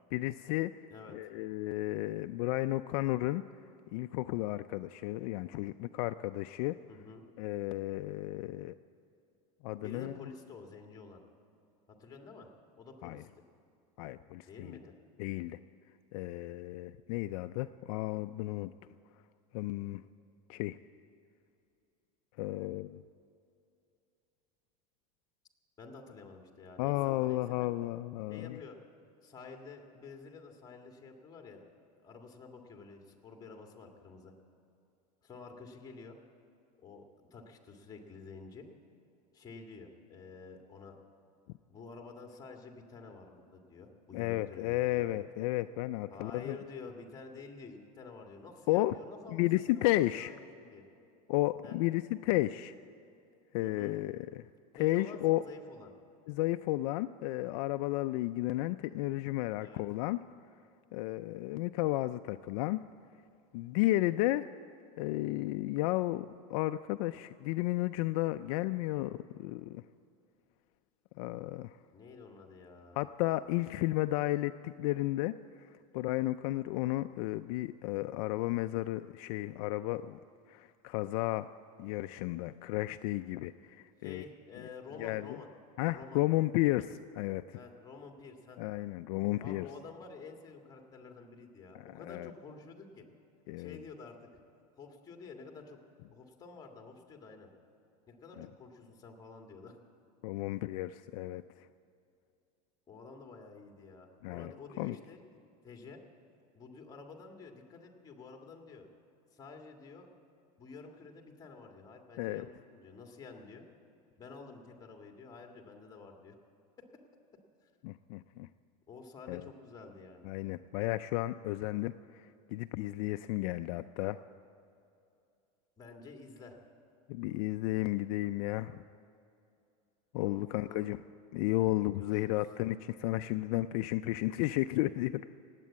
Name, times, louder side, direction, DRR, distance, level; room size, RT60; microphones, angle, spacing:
voice 1, 0.1-0.7 1.1-3.4 3.9-6.8 7.4-8.7 9.6-10.1 13.0-13.2 14.0-14.8 15.2-15.6 16.1-18.7 19.5-20.0 20.5-20.8 22.4-23.0 26.8-28.6 44.1-46.6 48.7-48.9 49.3-50.3 51.3-52.7 53.5-54.5 54.8-55.4 56.3-60.2 60.9-62.8 63.5-64.5 65.0-69.8 71.2-71.7 73.0-75.3 75.6-75.7 75.9-80.2 80.5-81.5 81.8-84.2 85.0-85.4 85.8-87.6 88.6-89.7 91.7-92.3 93.5-93.8 98.4-98.5 100.2-101.7 104.2-104.5 104.8-105.0 112.2-112.5 117.8-118.5 119.3-119.5 120.2-124.2 127.1-128.8 130.1-131.0 131.3-135.2, left 17 dB, 65° left, 10 dB, 0.4 m, -33 dB
voice 2, 6.9-7.2 9.8-11.2 11.9-12.5 12.8-13.3 14.5-14.9 25.8-27.7 28.3-28.8 29.2-31.6 32.0-34.3 35.2-36.2 36.8-37.0 37.3-38.7 39.3-41.0 41.7-45.1 46.1-50.8 51.6-51.8 53.6-53.9 54.8-55.9 59.6-59.8 71.9-73.0 84.0-85.5 85.9-86.2 87.5-88.6 89.4-93.0 93.6-94.3 94.8-95.8 96.1-97.5 98.1-99.8 102.9-105.2 105.6-106.0 106.5-108.9 109.3-110.1 110.6-113.6 114.2-116.4 118.9-120.3 125.8-126.6 130.2-130.9 132.0-132.4, left 4 dB, 20° left, 3 dB, 1.9 m, -50 dB
18.0 x 8.4 x 8.6 m, 2.6 s
supercardioid pair, 135°, 20 cm